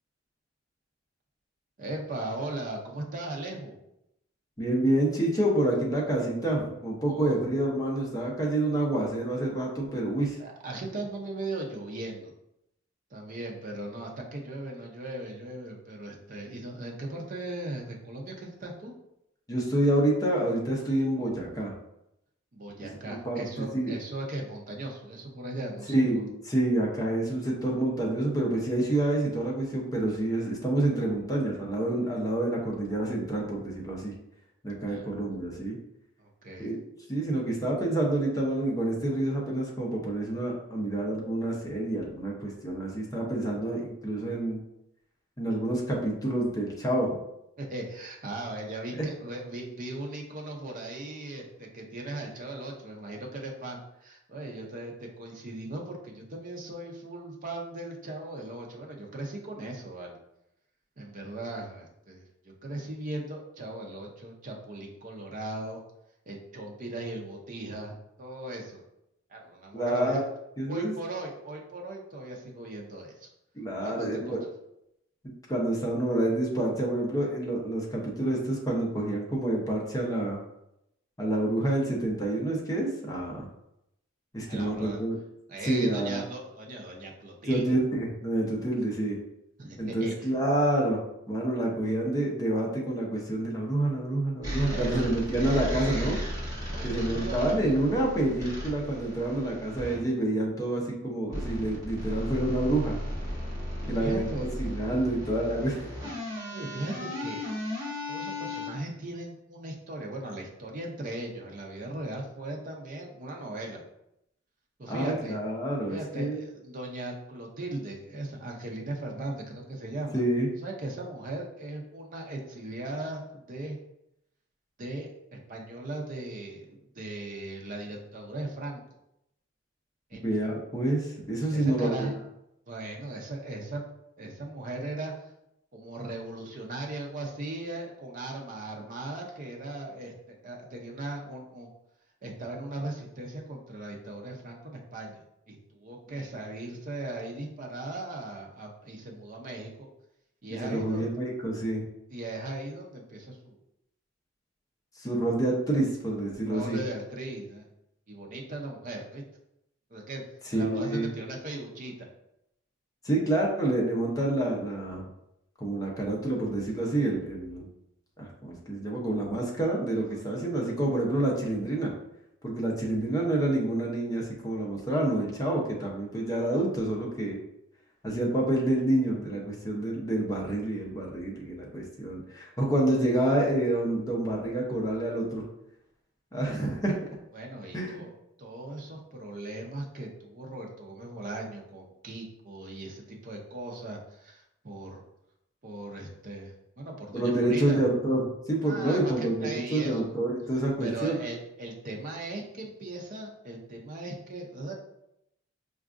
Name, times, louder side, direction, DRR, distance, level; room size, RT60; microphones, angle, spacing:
voice 1, 1.8-3.8 7.1-7.3 10.4-12.3 13.1-18.9 22.5-26.2 34.8-35.1 36.2-36.7 47.6-60.2 61.0-65.8 66.3-68.8 69.3-70.2 70.7-73.3 73.8-74.4 84.5-85.0 85.5-87.8 88.8-88.9 89.6-90.3 94.7-95.1 96.7-97.7 103.8-104.6 106.5-107.4 108.1-113.8 114.8-115.4 115.9-120.2 120.6-123.8 124.8-128.8 130.1-130.4 131.5-132.2 132.7-133.9 134.2-135.3 135.7-141.7 142.2-149.9 150.4-151.1 152.1-153.6 156.4-157.7 158.1-159.2 159.9-160.2 160.5-161.9 170.0-170.2 187.3-188.1 188.4-195.0 195.6-197.8 198.6-200.1 200.8-204.7, right 2 dB, 40° right, 0 dB, 0.6 m, -38 dB
voice 2, 4.6-10.4 19.5-21.7 22.8-24.0 25.9-34.1 34.6-35.8 36.6-36.8 37.1-44.6 45.4-47.1 49.0-49.1 69.7-70.2 70.6-70.9 73.6-74.4 75.2-80.4 81.2-83.5 84.3-85.2 85.6-86.2 87.5-89.2 89.8-91.0 91.3-96.2 96.8-102.9 103.9-105.9 114.9-116.4 120.1-120.5 130.2-132.1 150.6-151.8 155.0-156.8 160.5-161.1 163.0-165.0 165.6-167.7 168.2-171.9 172.4-177.4 178.0-185.4 186.3-187.1 187.7-188.0 197.1-201.2, right 1 dB, 20° left, -2 dB, 0.7 m, -28 dB
sound 1, 94.4-100.0 101.3-108.7, left 1 dB, 20° right, 1.3 m, -35 dB
4.5 x 2.4 x 2.5 m, 0.82 s
head